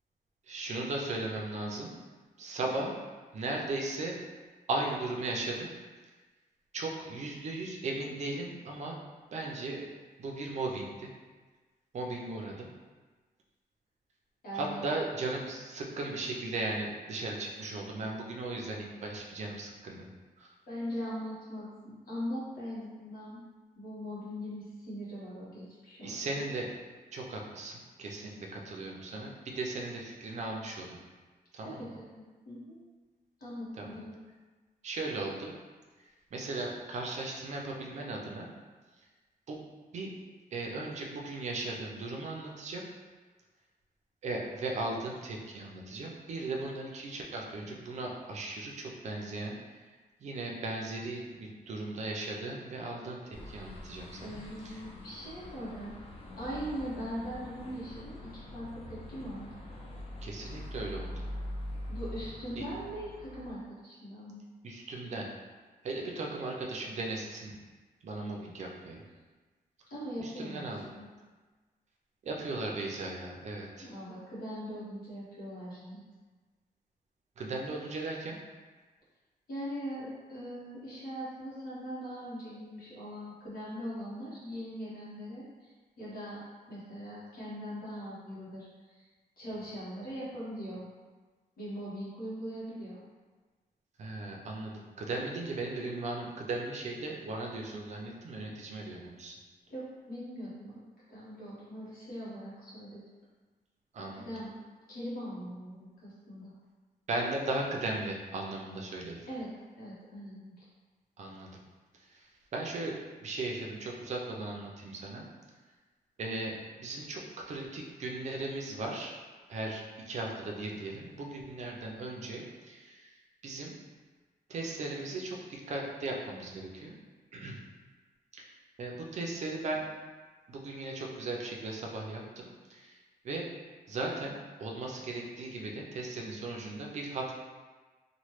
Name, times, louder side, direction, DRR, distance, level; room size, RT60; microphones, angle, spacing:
voice 1, 0.5-1.9 2.4-2.9 3.3-4.2 4.7-5.7 6.7-9.0 9.3-9.9 10.2-11.1 11.9-12.7 14.5-20.1 20.4-20.5 26.0-26.7 27.1-31.0 31.5-31.9 33.8-33.9 34.8-35.5 36.0-38.5 39.0-39.1 39.5-39.6 39.9-40.1 40.5-42.9 44.2-49.6 50.2-54.4 54.6-54.8 60.2-61.3 62.6-62.7 64.6-65.3 65.8-67.5 68.0-68.9 70.2-70.8 72.2-73.9 77.4-78.4 94.0-99.3 103.9-104.3 107.1-109.3 111.2-111.5 111.9-115.3 116.2-119.2 119.5-123.2 123.4-123.7 124.5-127.0 127.3-127.6 128.3-129.8 130.5-133.5 133.9-137.3, right 2 dB, 50° right, -1 dB, 0.5 m, -37 dB
voice 2, 14.4-14.9 20.7-23.4 23.8-26.3 31.6-32.8 33.4-34.1 54.2-55.9 56.4-59.5 61.9-64.4 69.9-71.1 73.8-76.0 79.5-86.4 86.7-89.1 89.4-90.8 91.6-93.0 99.7-100.8 101.1-103.0 104.1-104.5 104.9-106.5 109.3-110.5, equal, 70° left, -9 dB, 1.1 m, -41 dB
sound 1, 53.3-63.5, left 1 dB, 40° left, 0.4 m, -43 dB
3.1 x 2.1 x 3.1 m, 1.3 s
wide cardioid pair, 170°, 15 cm